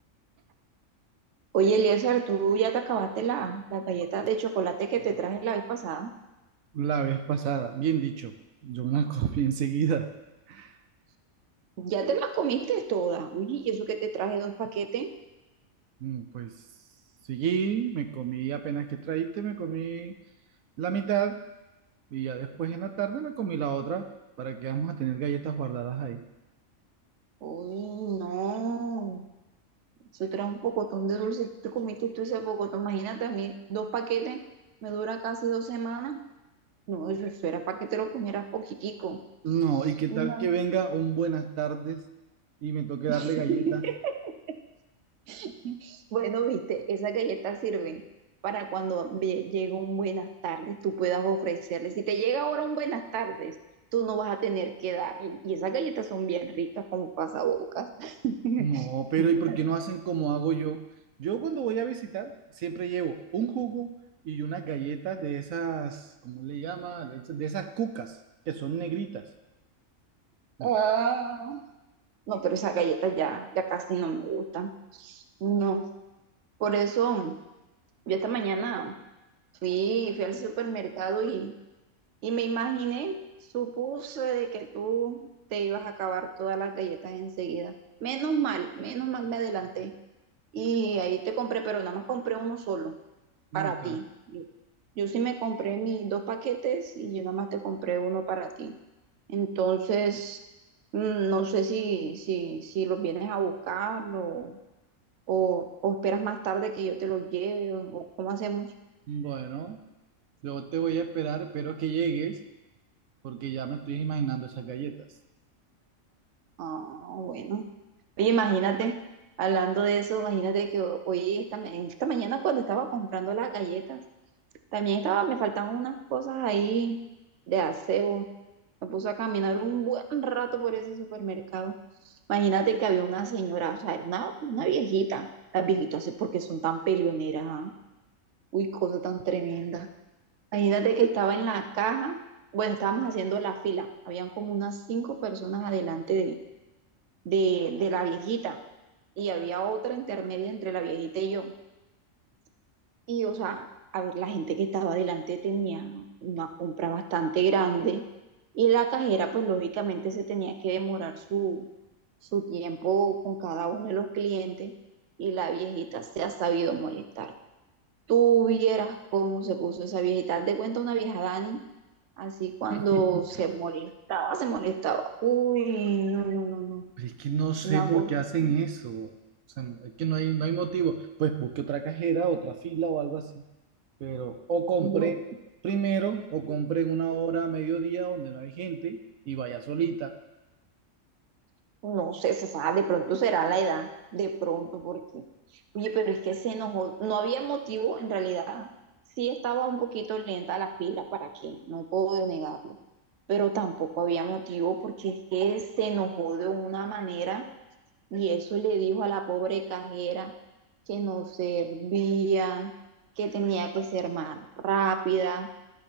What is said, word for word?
Oye, Eliezer, tú ya te acabaste la, la galleta de chocolate que te traje la vez pasada. La vez pasada, bien dicho, yo me la comí enseguida. Ya te las comiste todas. Uy, ¿y eso que te traje dos paquetes? Mm, Pues seguí, me comí apenas que traíste, me comí la mitad y ya después en la tarde me comí la otra para que vamos a tener galletas guardadas ahí. Uy, no. Eso trae un pocotón de dulce. Tú te comiste tú ese pocotón. Imagínate a mí, dos paquetes, me dura casi dos semanas. No, eso, eso era para que te lo comieras poquitico. No, ¿y qué tal que No. venga un buenas tardes y me toque darle galletas? Bueno, viste, esas galletas sirven para cuando ve- llegue un buenas tardes, tú puedas ofrecerle. Si te llega ahora un buenas tardes, tú no vas a tener que darle. Y esas galletas son bien ricas como pasabocas. No, pero ¿y por qué no hacen como hago yo? Yo cuando voy a visitar siempre llevo un jugo y unas galletas de esas, ¿cómo le llama? De esas de esas cucas, que son negritas. Ah, no, pero esas galletas ya, ya casi no me gustan. No. Por eso, yo esta mañana fui, fui al supermercado y, y me imaginé, supuse de que tú te ibas a acabar todas las galletas enseguida. Menos mal, menos mal me adelanté. Y ahí te compré, pero nada más compré uno solo No, para pero ti. Yo, yo sí me compré mis dos paquetes y yo nada más te compré uno para ti. Entonces, mm, no sé si, si, si los vienes a buscar o, o, o esperas más tarde que yo te los lleve o, o cómo hacemos. bueno, yo te voy a esperar, espero que llegues, porque ya me estoy imaginando esas galletas. Ah, bueno. Oye, imagínate, hablando de eso, imagínate que hoy, esta, ma- esta mañana cuando estaba comprando las galletas, también estaba, me faltaban unas cosas ahí de aseo. Me puse a caminar un buen rato por ese supermercado. Imagínate que había una señora, o sea, era una, una viejita. Las viejitas, ¿por qué son tan peleoneras? ¿Ah? Uy, cosa tan tremenda. Imagínate que estaba en la caja, bueno, estábamos haciendo la fila, habían como unas cinco personas adelante de, de, de la viejita y había otra intermedia entre la viejita y yo. Y, o sea, a ver, la gente que estaba adelante tenía una compra bastante grande y la cajera, pues lógicamente se tenía que demorar su, su tiempo con cada uno de los clientes y la viejita se ha sabido molestar. Tú vieras cómo se puso esa viejita. Haz de cuenta una vieja Dani, así cuando se molestaba, se molestaba. Uy, no, no, no, no. Pero es que no sé por qué Una hacen eso. O sea, es que no hay, no hay motivo. Pues busque otra cajera, otra fila o algo así. Pero o no, compre primero o compre una hora a mediodía donde no hay gente y vaya solita. no sé, se sabe, de pronto será la edad, de pronto, porque, oye, pero es que se enojó, no había motivo en realidad. Sí estaba un poquito lenta la fila, ¿para qué? No puedo negarlo, pero tampoco había motivo porque es que se enojó de una manera y eso le dijo a la pobre cajera que no servía, que tenía que ser más rápida,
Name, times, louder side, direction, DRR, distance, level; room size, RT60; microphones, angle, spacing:
voice 1, 1.5-6.1 11.8-15.1 27.4-29.3 30.2-34.4 34.8-36.2 36.9-39.2 40.1-40.5 43.1-44.3 45.3-48.0 48.4-53.6 53.9-58.9 59.2-59.6 70.6-71.6 72.3-74.7 75.0-75.9 76.6-77.4 78.1-78.9 79.6-81.5 82.2-83.2 83.5-87.7 88.0-89.9 90.5-93.0 93.5-94.5 95.0-98.7 99.3-100.4 100.9-104.6 105.3-108.7 116.6-117.7 118.2-119.0 119.4-124.0 124.7-127.0 127.5-128.3 128.8-131.8 132.3-135.3 135.5-137.7 138.5-139.9 140.5-142.2 142.5-146.4 147.3-148.6 149.2-151.5 153.1-153.7 153.9-158.0 158.5-161.7 162.3-164.7 165.2-167.3 168.1-171.6 172.2-176.8 177.6-178.1 178.4-178.5 184.8-185.1 191.8-195.2 195.7-198.7 199.2-202.8 203.3-207.4 208.1-210.3 210.9-212.7 213.2-215.5, right 7 dB, 65° right, 8 dB, 0.9 m, -29 dB
voice 2, 6.7-8.3 8.6-10.1 10.5-10.7 16.0-16.5 17.3-20.1 20.8-21.4 22.1-24.1 24.4-26.2 39.4-42.0 42.6-43.9 58.6-60.8 61.2-64.0 64.2-68.2 68.5-69.3 70.6-70.7 93.5-94.0 109.1-109.8 110.4-112.4 113.2-115.1 172.7-173.2 177.0-179.2 179.6-183.4 184.0-185.1 185.6-189.0 189.3-190.2, right 8 dB, 85° right, 8 dB, 1.1 m, -29 dB
13.0 x 5.3 x 4.4 m, 1.0 s
omnidirectional pair, 1.4 m